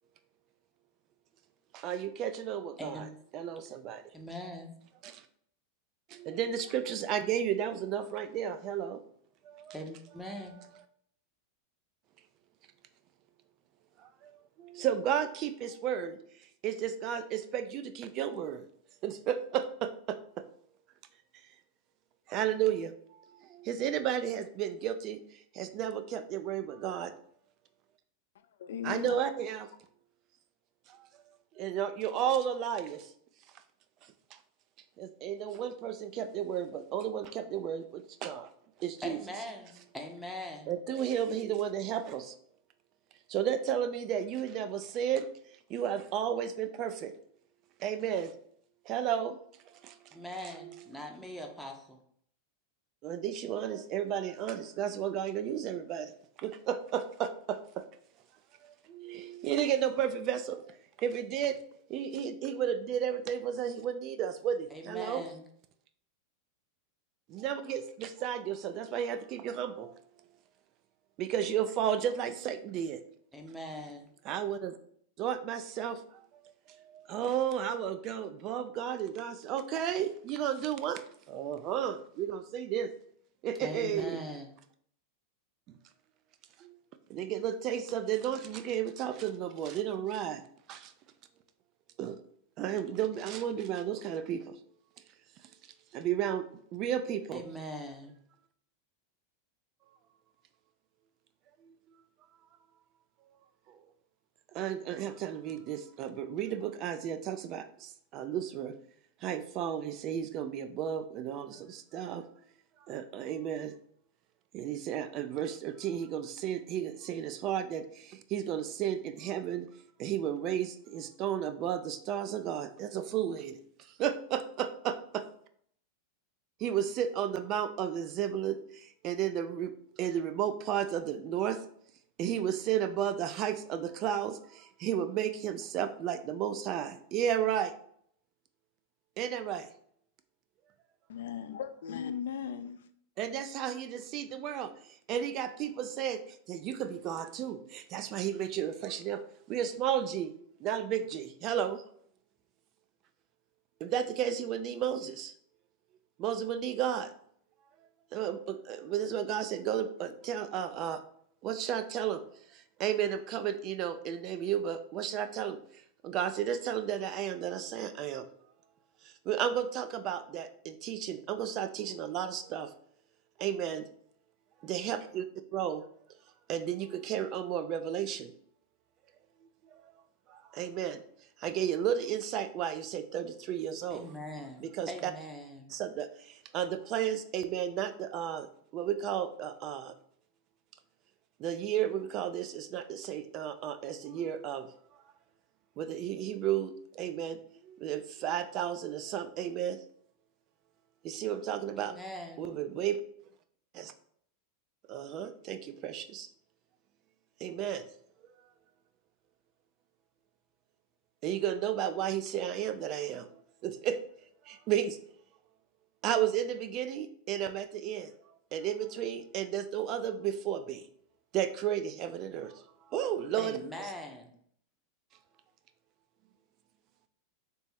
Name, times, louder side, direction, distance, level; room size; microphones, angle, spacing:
voice 1, 1.7-3.1 3.3-4.0 5.0-5.2 6.1-9.0 9.5-9.8 14.2-14.3 14.6-16.2 16.6-18.6 19.0-20.2 22.3-22.9 23.5-25.2 25.5-27.1 28.8-29.7 31.6-33.1 35.0-38.5 38.8-39.2 40.7-42.3 43.3-45.2 45.7-47.1 47.8-48.3 48.9-49.4 49.8-49.9 50.4-50.8 53.0-56.1 56.4-57.8 58.9-60.6 61.0-61.6 61.9-65.2 67.3-69.9 71.2-73.0 74.3-74.7 75.2-76.0 76.9-81.0 81.3-82.9 83.4-84.2 86.6-86.7 87.1-90.4 90.7-90.9 92.0-92.2 92.6-94.4 95.9-96.4 96.7-97.4 104.5-108.7 109.2-112.2 112.9-113.7 114.5-119.7 120.0-123.6 124.0-125.2 126.6-128.6 129.0-129.7 130.0-131.6 132.2-137.7 139.2-139.7 143.2-144.7 145.1-146.2 146.5-149.2 149.5-150.3 150.6-151.8 153.8-155.3 156.2-157.1 158.1-161.0 161.4-162.2 162.8-165.6 166.0-168.3 169.3-172.7 173.4-173.8 174.6-175.2 175.5-175.8 176.5-178.3 180.3-181.0 181.4-184.1 184.6-185.1 185.7-186.1 186.5-188.5 188.7-189.9 191.4-194.7 195.8-197.4 197.7-199.8 201.0-201.9 202.4-203.0 203.8-203.9 204.9-206.3 207.4-207.8 211.2-213.3 213.6-214.0 214.5-215.0 216.0-218.1 218.5-220.8 221.3-222.5 222.9-223.9, right 10 dB, 40° right, 0.3 m, -33 dB
voice 2, 2.8-3.1 4.1-4.7 9.7-10.6 39.0-40.7 50.1-52.0 64.7-65.5 73.3-74.1 83.6-84.5 97.3-98.2 183.9-185.7 201.8-202.4 223.4-224.3, equal, ahead, 0.6 m, -42 dB
voice 3, 28.6-29.2 141.1-142.8, left 8 dB, 85° left, 0.3 m, -37 dB
3.4 x 2.0 x 4.2 m
supercardioid pair, 130°, 0 cm